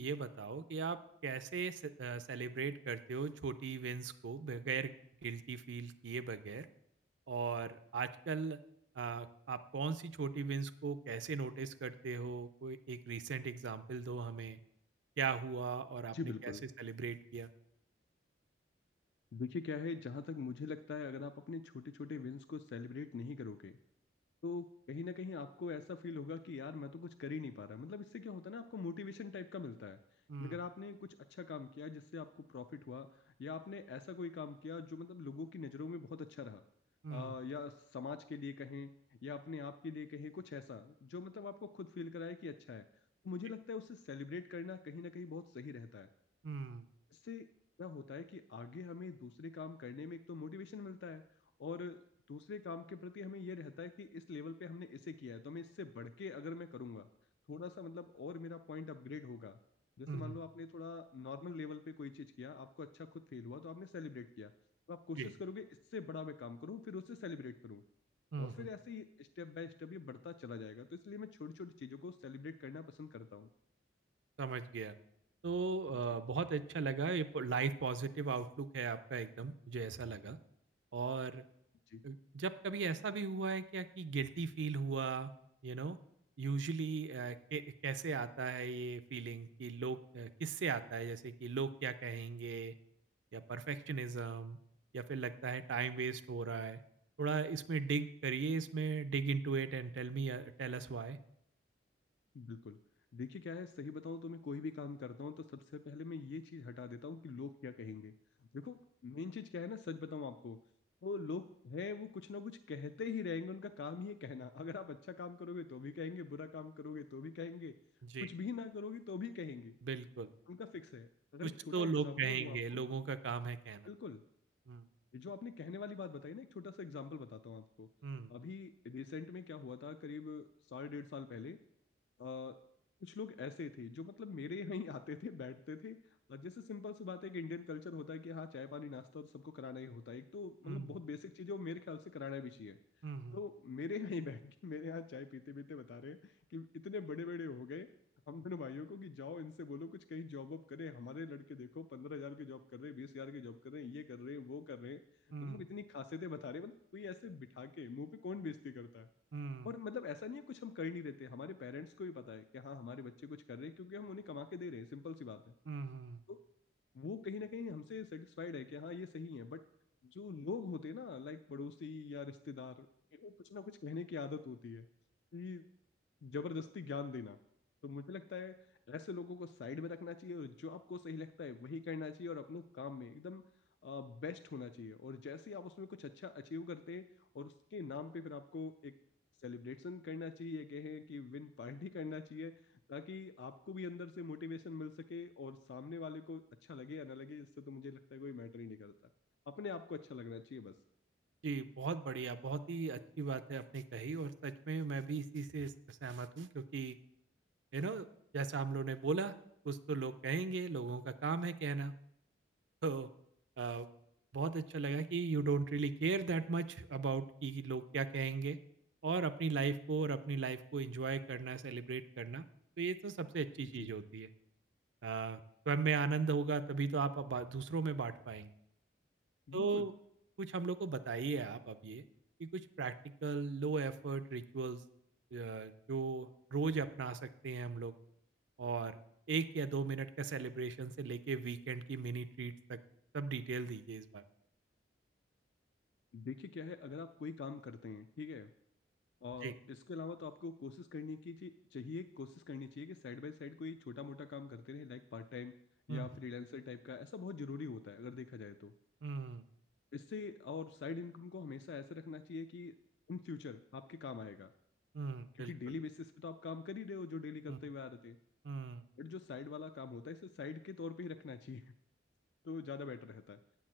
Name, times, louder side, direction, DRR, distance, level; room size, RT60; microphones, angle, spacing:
voice 1, 0.0-6.7 7.3-8.6 9.0-14.6 15.2-16.2 16.4-16.5 16.8-17.5 30.3-30.6 37.0-37.3 46.4-46.8 60.1-60.4 65.2-65.3 68.3-68.7 74.4-74.9 75.4-80.4 80.9-81.4 82.0-85.3 85.6-86.0 86.4-92.7 93.3-94.6 94.9-96.8 97.2-101.2 118.0-118.3 119.8-120.3 121.4-123.9 124.7-124.8 128.0-128.3 140.7-141.0 143.0-143.4 155.3-155.6 159.3-159.7 165.7-166.2 201.4-207.0 207.7-208.1 208.3-209.3 209.6-211.9 212.8-213.1 213.6-213.9 214.3-218.6 219.0-222.5 222.8-224.3 225.0-228.5 229.5-229.9 230.4-232.0 232.4-232.9 233.2-234.8 235.3-237.9 238.6-239.0 239.3-242.8 243.1-244.2 249.4-249.5 255.9-256.1 259.0-259.4 264.9-265.5 267.5-267.6 268.4-268.8, right 5 dB, 85° right, 13 dB, 0.5 m, -38 dB
voice 2, 16.1-16.6 19.3-23.8 24.4-30.0 30.4-36.6 37.1-38.9 39.2-42.8 43.2-46.1 47.1-47.5 47.8-51.2 51.6-52.0 52.3-57.1 57.5-59.6 60.0-64.5 64.9-67.8 68.4-73.5 75.9-76.2 81.9-82.0 102.3-102.8 103.1-108.1 108.5-110.6 111.0-117.7 118.2-119.8 120.5-122.8 123.9-124.2 125.1-127.9 128.3-131.6 132.2-132.6 133.0-136.0 136.3-142.8 143.3-147.9 148.3-155.0 155.4-159.1 159.6-165.5 166.3-166.4 166.9-169.6 170.0-172.9 173.1-174.9 175.3-175.6 176.2-177.4 177.8-178.6 178.9-183.4 183.8-188.9 189.4-198.9 199.5-200.8 223.8-223.9 229.5-229.8 246.1-248.5 249.2-255.5 255.9-258.7 259.9-262.7 263.1-264.5 265.3-268.2 269.0-271.6 272.4-273.4, left 4 dB, 70° left, 9 dB, 0.4 m, -44 dB
9.0 x 4.6 x 7.4 m, 0.74 s
head